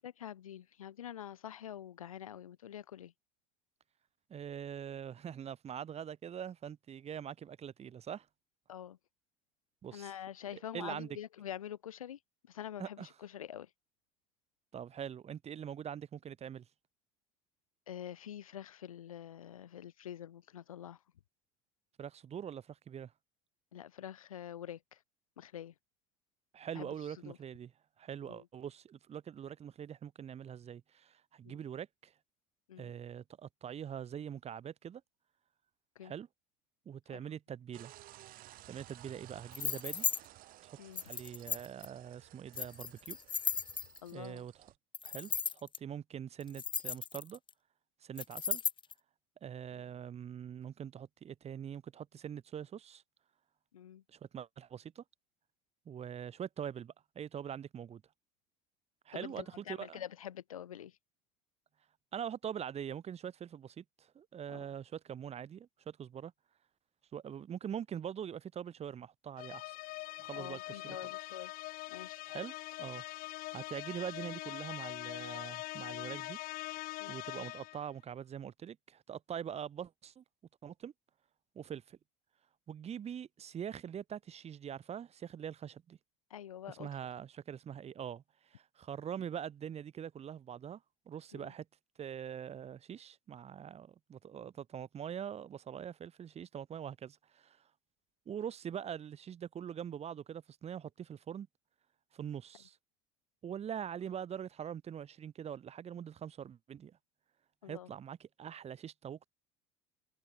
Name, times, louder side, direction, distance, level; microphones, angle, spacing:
voice 1, 0.0-3.1 8.7-9.0 9.9-12.2 12.5-13.7 17.9-21.0 23.7-24.8 25.4-25.7 26.7-26.9 27.3-27.4 28.2-28.5 31.4-31.6 32.7-32.9 36.0-36.1 37.1-37.2 40.8-41.0 44.0-44.5 49.7-49.8 53.7-54.0 59.1-60.9 64.5-64.7 70.4-71.5 71.9-72.2 77.0-77.2 86.3-86.9 91.3-91.5 107.6-107.9, left 10 dB, 90° left, 2.1 m, -46 dB
voice 2, 4.3-8.3 9.8-10.2 10.5-11.1 12.8-13.1 14.7-16.7 22.0-23.1 26.5-27.7 28.0-32.1 32.8-35.0 36.0-36.3 36.9-38.0 38.3-40.0 40.6-40.8 41.0-43.2 44.1-44.7 45.0-47.4 48.0-48.6 49.4-53.0 54.1-55.0 55.9-58.0 59.1-60.0 62.1-66.3 67.1-69.8 70.2-71.0 72.3-73.2 73.5-76.4 77.1-80.2 80.6-80.9 81.6-82.0 82.7-86.0 86.7-88.2 88.5-90.8 91.1-91.7 92.0-97.6 98.3-101.5 102.1-102.8 103.4-107.0 107.6-109.3, right 8 dB, 40° right, 1.8 m, -43 dB
sound 1, 37.7-44.7, right 16 dB, 55° right, 2.3 m, -56 dB
sound 2, 39.5-40.2 41.0-41.9 42.5-44.1 44.9-45.8 46.4-47.5 48.2-48.9, left 6 dB, 30° left, 1.0 m, -35 dB
sound 3, 69.4-77.9, left 20 dB, 60° left, 1.0 m, -43 dB
hypercardioid pair, 75°, 17 cm